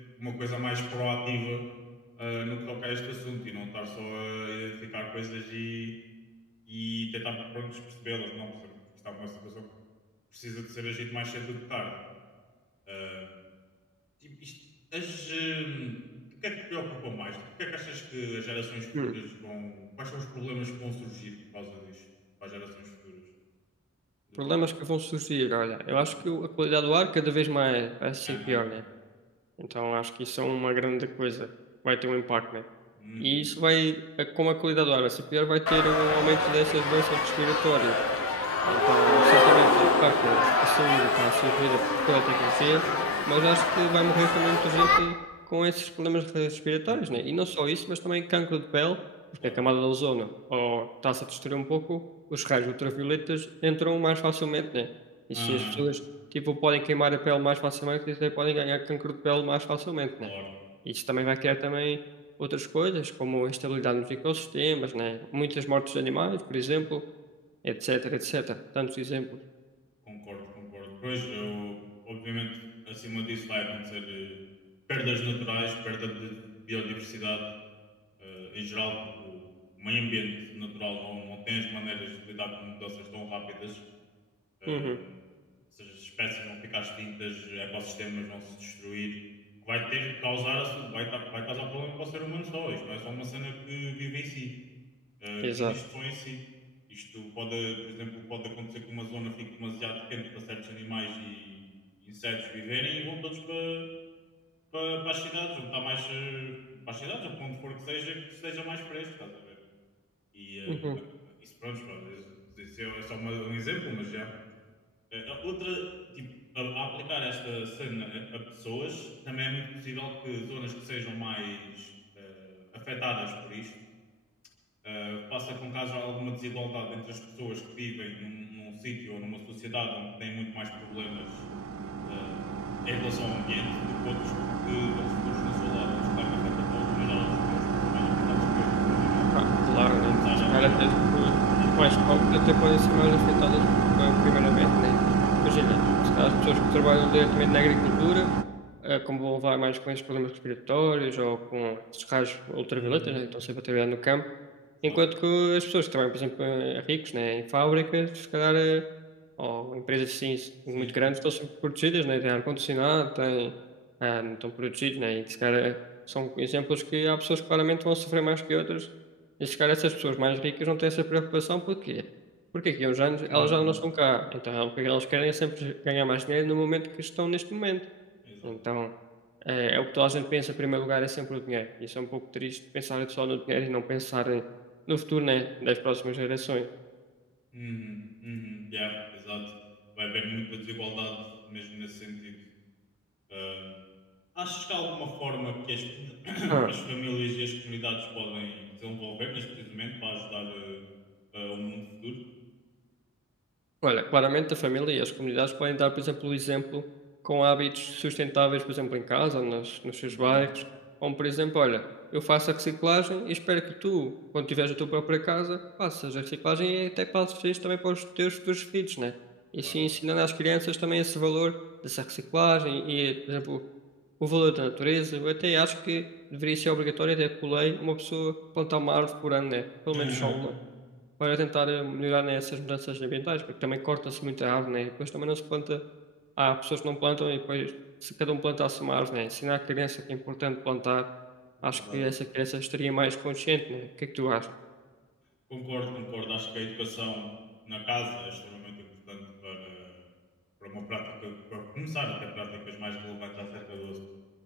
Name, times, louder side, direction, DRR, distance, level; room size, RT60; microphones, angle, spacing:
voice 1, 0.2-1.6 2.2-5.9 6.7-8.7 9.0-9.7 10.3-11.9 12.9-13.4 14.2-14.5 14.9-16.0 16.4-22.0 22.4-23.2 24.3-24.6 25.9-26.0 28.3-28.6 32.9-33.4 46.9-47.2 49.4-49.5 55.3-55.8 60.2-60.4 61.1-61.2 70.1-71.8 72.1-72.5 72.9-74.4 74.9-77.4 78.2-83.8 84.6-85.2 85.7-89.1 89.6-94.5 95.2-96.4 96.9-103.8 104.7-109.6 110.3-110.9 111.4-114.3 115.1-115.8 116.1-116.3 116.5-123.7 124.8-131.5 132.1-132.3 132.8-139.3 140.1-140.8 141.6-141.9 145.8-146.2 152.7-153.2 154.8-155.0 160.7-160.9 173.3-173.7 178.2-178.5 187.5-189.4 190.0-192.4 193.3-193.8 194.3-200.8 201.3-202.2 210.1-210.4 219.6-219.8 229.9-230.4 241.7-242.0 245.5-247.3 247.7-250.1 250.6-254.0, left 1 dB, 35° left, -6 dB, 5.2 m, -37 dB
voice 2, 24.4-28.8 29.6-31.5 31.8-32.6 33.2-38.0 38.7-41.8 42.1-42.8 43.3-45.1 45.5-49.0 49.6-52.0 52.3-54.9 55.3-56.0 56.3-60.3 60.9-62.0 62.4-67.0 67.6-69.3 84.7-85.0 95.4-95.7 110.7-111.0 139.3-140.2 140.5-141.3 141.8-143.6 144.0-145.0 145.4-145.8 146.2-148.3 148.8-154.2 154.8-158.8 159.4-163.5 164.0-165.8 166.1-168.9 169.4-172.0 172.5-177.8 178.4-178.9 179.4-184.4 184.9-186.7 196.5-196.7 203.8-206.8 207.2-210.6 211.0-211.8 212.1-219.1 219.5-221.5 221.8-223.6 224.2-226.0 226.3-230.5 231.2-235.8 236.4-237.7 238.0-241.0 241.6-243.9 244.1-244.5, right 4 dB, 30° right, 9 dB, 0.4 m, -28 dB
sound 1, 35.7-45.0, left 3 dB, 80° left, 1.0 m, -24 dB
sound 2, 130.9-148.4, right 5 dB, 85° right, 0.6 m, -25 dB
30.0 x 12.5 x 3.4 m, 1.5 s
head